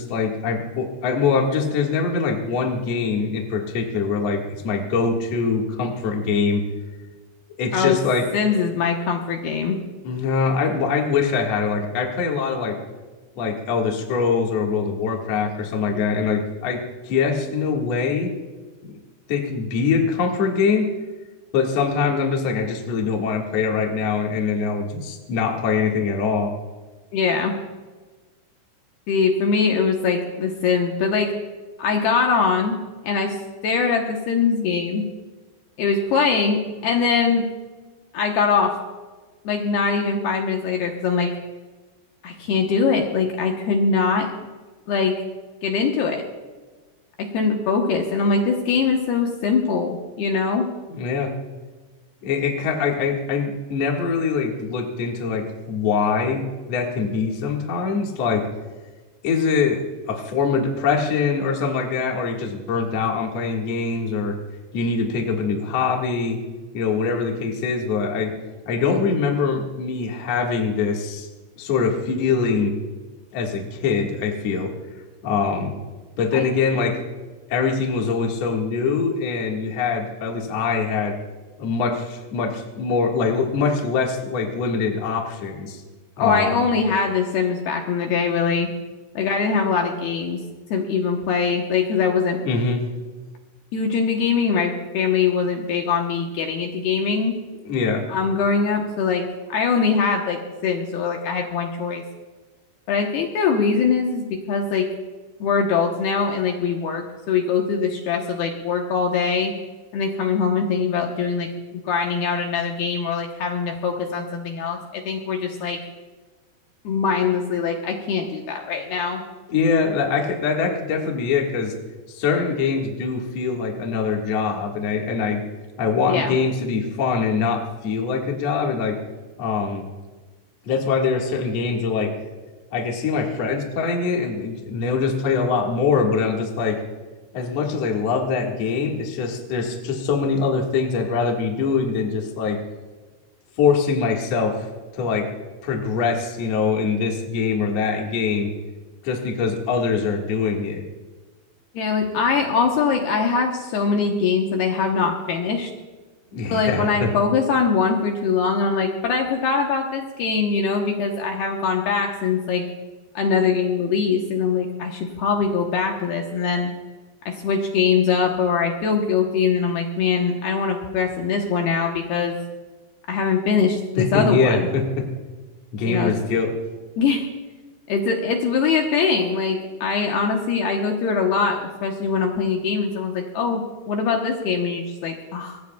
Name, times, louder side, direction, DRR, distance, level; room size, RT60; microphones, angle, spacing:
voice 1, 0.0-6.6 7.6-8.2 10.0-12.8 13.4-18.3 19.3-20.9 21.5-26.5 50.9-51.3 52.2-58.5 59.2-59.8 60.1-64.4 64.7-66.4 66.7-68.3 68.7-71.3 71.6-72.7 73.3-74.7 75.2-75.7 76.2-77.0 77.5-81.1 81.6-85.8 86.2-86.6 92.4-92.8 97.7-98.0 119.5-121.7 122.1-125.4 125.8-129.0 129.4-129.8 130.7-132.1 132.7-136.8 137.3-142.6 143.6-145.3 145.6-148.5 149.0-150.9 156.3-157.1 174.0-175.1 175.7-176.5, left 5 dB, 50° left, 0 dB, 2.1 m, -23 dB
voice 2, 8.3-9.8 27.1-27.6 29.1-31.3 31.8-32.8 33.0-33.4 33.6-35.1 35.8-37.5 38.1-38.7 39.5-41.3 42.2-44.3 44.9-45.2 45.6-46.2 47.3-50.6 76.3-76.5 86.2-88.7 89.2-90.4 90.7-92.4 93.7-97.4 98.1-99.2 99.5-102.0 102.9-104.9 105.4-109.5 109.9-115.8 116.8-119.2 126.1-126.4 151.7-155.7 156.5-162.6 163.2-166.7 167.3-172.4 173.1-174.7 175.9-176.1 177.0-177.3 177.9-185.6, left 5 dB, 70° left, 1 dB, 2.7 m, -22 dB
24.0 x 20.5 x 2.3 m, 1.3 s
omnidirectional pair, 5.4 m